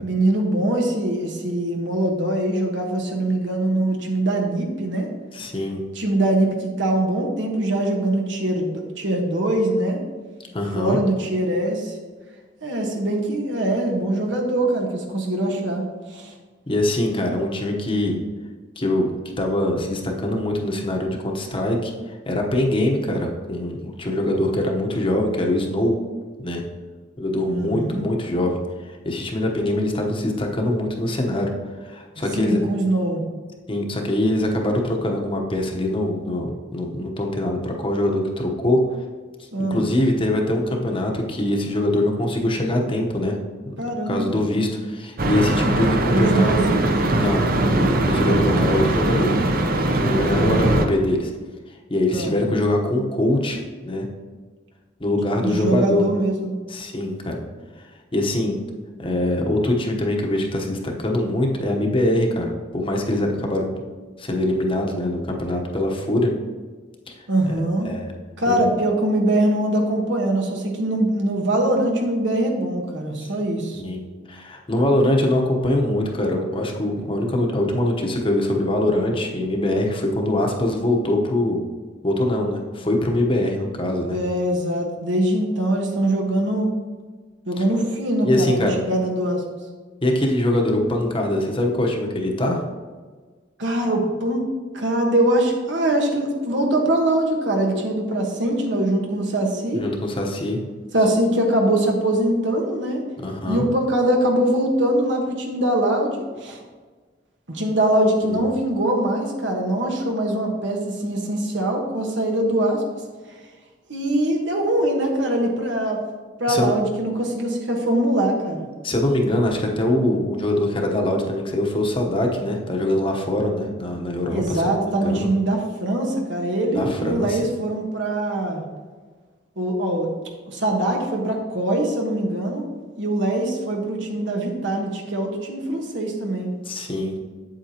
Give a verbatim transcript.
Menino bom esse, esse Molodó aí, jogava, se eu não me engano, no time da N I P, né? Sim. O time da N I P que tá há um bom tempo já jogando Tier, tier dois, né? Uhum. Fora do Tier S. É, se bem que é, bom jogador, cara, que eles conseguiram achar. E assim, cara, um time que, que, eu, que tava se destacando muito no cenário de Counter-Strike era a Pen Game, cara. Um, tinha um jogador que era muito jovem, que era o Snow, né? Um jogador muito, muito jovem. Esse time da Pen Game, eles estavam se destacando muito no cenário. Só que, Sim, eles, com o Snow. em- só que aí eles acabaram trocando alguma peça ali, no, no, no, não estão tendo nada para qual jogador que trocou. Ah, Inclusive, teve até um campeonato que esse jogador não conseguiu chegar a tempo, né? Por causa caramba, do visto. E esse time do Counter estava muito. Não, não conseguiram colocar outro jogador. Eles ganharam a B deles. E aí eles tiveram que ah, jogar com o coach, né? No lugar do do jogador jogador. mesmo. Sim, cara. E assim, é, outro time também que eu vejo que está se destacando muito é a M B R, cara. Por mais que eles acabaram sendo eliminados, né, do campeonato pela Fúria. Aham. Cara, pior que o M B R não anda acompanhando, eu só sei que no, no Valorant o M B R é bom, cara, só isso. E no Valorant eu não acompanho muito, cara. Eu acho que a única, a última notícia que eu vi sobre Valorant e M B R foi quando o Aspas voltou pro. Voltou não, né? Foi pro M B R, no caso, né? É, exato. Desde então eles estão jogando, jogando fino, E assim, cara, com a cara, chegada do Aspas. e aquele jogador, o Pancada, você sabe qual time que ele tá? Cara, o Pancada, eu acho. Ah, eu acho que ele voltou pra Loud, cara. Ele tinha ido pra Sentinel junto com o Saci. Junto com o Saci. Saci que acabou se aposentando, né? E o Aham. Pancada acabou voltando lá pro time da Loud. O time da Loud que não vingou mais, cara. Não achou mais uma peça assim essencial com a saída do Aspas. E deu ruim, né, cara, ali pra, pra Se eu, Loud, que não conseguiu se reformular, cara. se eu não me engano, acho que até o, o jogador que era da Loud também que saiu foi o Sadak, né? Tá jogando lá fora, né? Na, na Europa, se eu não Exato, me tá no time engano. da França, cara. Ele Da e o França. Les foram pra. O, ó, o Sadak foi pra C O I, se eu não me engano. E o Les foi pro time da Vitality, que é outro time francês também. Sim.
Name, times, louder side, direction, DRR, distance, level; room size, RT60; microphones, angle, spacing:
voice 1, 0.0-5.1 5.9-10.0 10.7-12.0 12.6-15.8 16.1-16.3 27.5-28.1 32.2-33.2 39.5-39.8 43.8-44.4 46.1-46.9 52.1-52.3 55.4-56.6 67.3-67.9 68.4-73.8 84.1-86.7 87.5-89.4 93.6-94.4 94.7-99.8 100.9-103.0 103.5-106.6 107.5-112.8 113.9-116.0 116.4-118.7 124.3-128.6 129.6-130.1 130.5-132.6 133.0-136.5, right 1 dB, 85° right, 1 dB, 1.4 m, -22 dB
voice 2, 5.3-5.8 10.5-11.0 16.7-18.2 18.8-19.1 19.4-25.9 26.4-26.6 27.2-28.6 28.8-31.5 31.8-32.6 33.7-38.8 39.4-43.4 43.6-43.7 44.1-46.5 47.2-49.4 49.9-51.3 51.9-54.1 55.0-56.0 56.7-57.4 57.8-58.6 59.0-63.7 64.2-66.3 67.2-67.3 67.8-68.1 68.5-68.6 73.7-81.6 82.0-84.2 88.2-88.8 90.0-92.6 99.7-100.6 103.2-103.6 108.2-108.4 116.5-116.7 118.8-125.3 126.7-127.4 136.7-137.2, left 1 dB, 30° left, 2 dB, 1.0 m, -23 dB
sound 1, 45.2-50.9, right 2 dB, 50° right, 0.7 m, -20 dB
8.0 x 7.9 x 2.9 m, 1.4 s
head